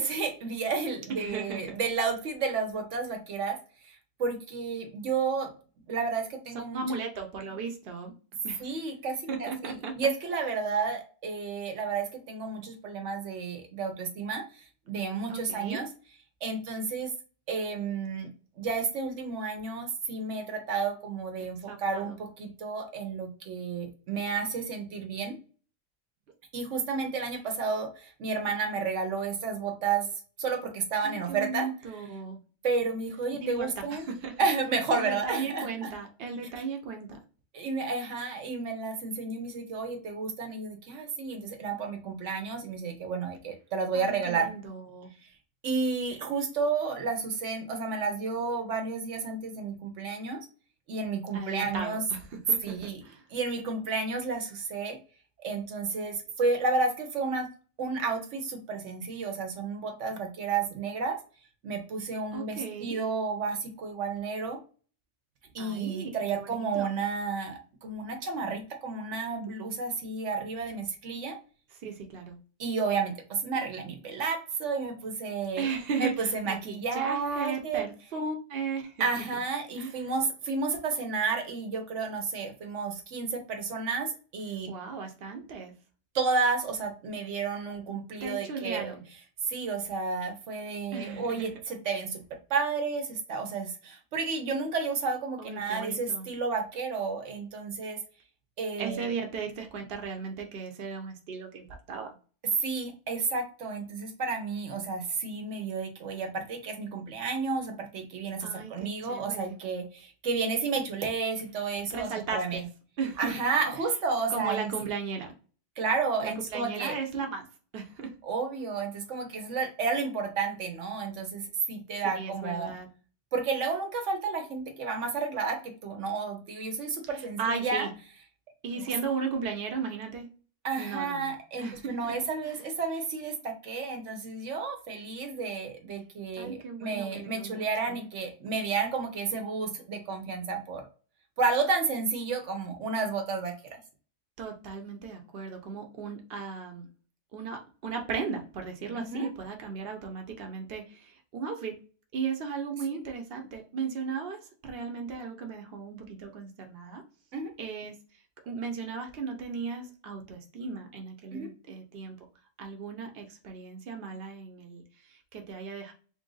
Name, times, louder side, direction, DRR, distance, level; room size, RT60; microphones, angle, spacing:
voice 1, 0.0-3.6 3.8-5.5 5.9-6.8 8.6-15.9 16.4-17.1 17.5-18.3 18.6-25.3 26.5-30.1 30.4-31.7 32.6-34.1 34.4-35.9 37.5-44.5 45.6-50.4 50.9-52.0 52.6-53.0 53.3-55.0 55.4-57.5 57.8-61.2 61.6-64.6 65.5-71.4 72.6-75.7 76.0-77.8 79.0-84.7 86.1-88.9 89.5-92.2 92.5-98.0 98.6-99.1 102.6-112.6 113.2-114.7 115.8-116.9 118.2-122.7 123.3-127.9 128.8-128.9 130.6-140.9 141.4-143.8 148.9-149.3 157.3-157.5 161.3-161.5, right 4 dB, 85° right, 4 dB, 1.2 m, -31 dB
voice 2, 1.2-1.8 6.7-8.1 8.4-8.7 9.3-9.9 15.3-15.8 21.7-22.2 31.0-32.4 33.4-34.4 34.9-37.2 43.9-45.1 51.3-52.2 52.5-53.2 62.3-63.0 65.6-66.9 71.7-72.4 75.6-79.3 79.7-80.0 84.7-85.7 88.2-89.0 90.9-91.5 95.4-96.3 98.8-102.1 108.4-109.6 111.9-112.6 113.0-113.3 114.3-115.3 116.2-117.4 117.7-118.1 122.2-122.9 127.1-127.9 128.6-130.3 130.8-132.1 132.5-132.6 136.4-138.0 144.4-146.9 147.3-151.7 152.1-157.0 157.6-157.9 158.4-162.2 162.6-165.9, right 5 dB, 60° right, 4 dB, 1.0 m, -36 dB
3.6 x 2.5 x 3.8 m, 0.38 s
omnidirectional pair, 1.2 m